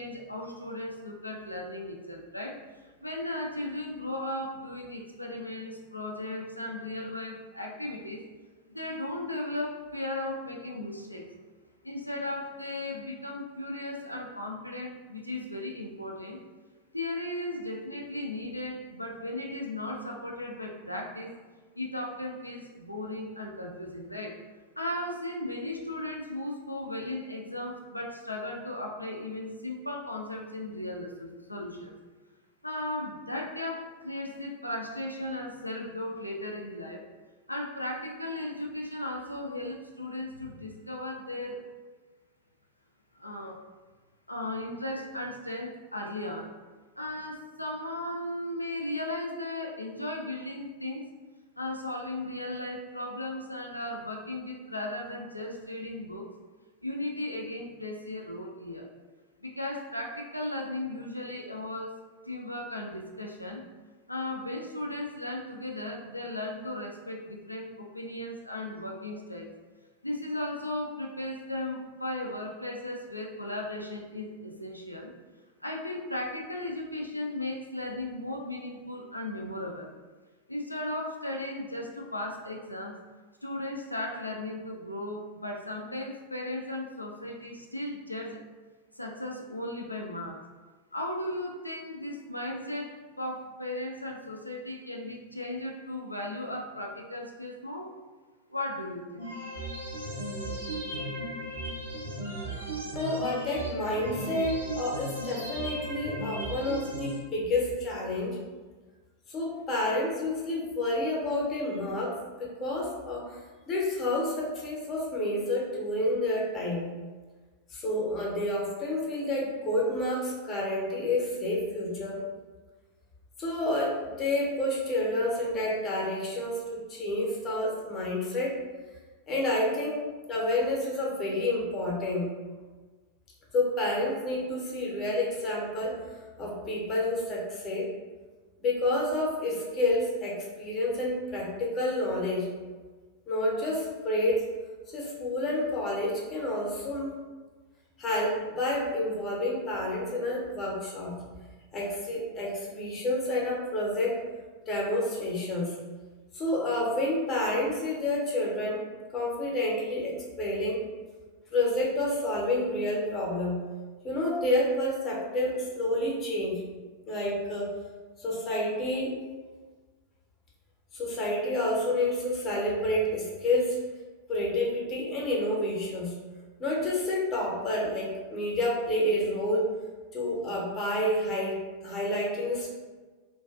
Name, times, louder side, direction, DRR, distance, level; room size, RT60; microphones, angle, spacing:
voice 1, 0.0-8.2 8.7-11.2 11.8-16.4 16.9-21.3 21.8-24.4 24.8-31.9 32.6-37.0 37.5-41.6 43.1-43.6 44.3-46.5 47.0-51.0 51.6-56.3 56.8-58.9 59.4-61.9 62.3-63.6 64.1-69.5 70.0-75.1 75.6-79.9 80.5-83.0 83.4-88.4 88.9-90.4 90.9-98.0 98.5-99.2, left 1 dB, 85° left, 0 dB, 0.3 m, -36 dB
sound 1, 99.2-107.2, right 1 dB, 75° right, 0.5 m, -36 dB
voice 2, 102.9-108.4 109.3-113.4 113.7-116.9 117.7-122.2 123.4-128.6 129.3-132.3 133.5-136.0 136.4-137.9 138.6-142.5 143.3-144.5 144.9-147.2 148.0-151.2 151.7-154.2 154.7-155.7 156.3-158.8 159.1-160.8 161.5-163.6 164.0-166.6 167.1-167.7 168.2-169.2 170.9-173.8 174.3-176.2 176.6-179.7 180.1-182.7, left 1 dB, 30° left, -3 dB, 0.7 m, -29 dB
2.5 x 2.2 x 2.3 m, 1.3 s
figure-of-eight pair, 90°, 0 cm